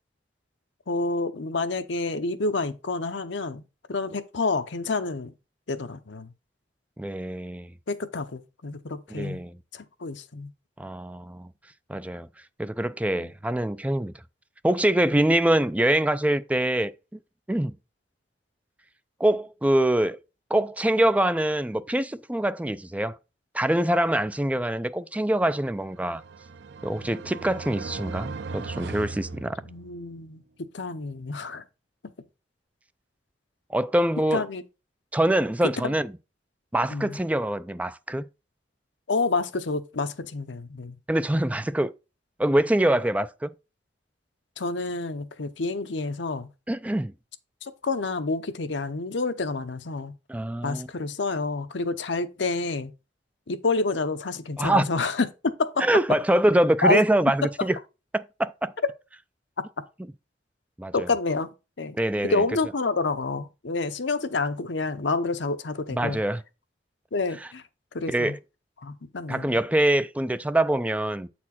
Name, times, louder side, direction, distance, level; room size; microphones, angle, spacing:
voice 1, 0.9-3.6 3.9-5.3 5.7-6.3 7.9-9.4 9.7-10.5 13.2-13.3 15.1-15.3 29.6-30.4 30.7-31.6 34.3-34.6 35.8-35.9 36.9-37.2 39.1-41.0 44.6-46.5 47.6-50.1 50.6-52.9 53.5-55.3 55.6-55.9 56.8-57.0 59.6-59.7 60.9-61.5 61.8-62.0 62.2-66.2 67.1-67.6 67.9-68.3 68.8-69.5, left 3 dB, 75° left, 0.8 m, -28 dB
voice 2, 7.0-7.7 9.1-9.6 10.8-11.5 11.9-12.3 12.6-14.1 14.6-16.9 17.5-17.7 19.2-20.2 20.5-23.2 23.5-26.2 26.8-29.6 33.7-34.5 35.1-36.1 36.7-38.3 41.1-41.9 42.4-43.5 46.7-47.1 50.3-50.9 54.6-54.9 55.8-57.8 58.1-58.7 60.8-61.1 61.9-62.4 65.9-66.4 68.1-68.4 69.3-71.3, right 1 dB, 10° right, 0.4 m, -24 dB
sound 1, 25.7-30.1, right 4 dB, 65° right, 0.5 m, -38 dB
8.3 x 4.4 x 4.3 m
head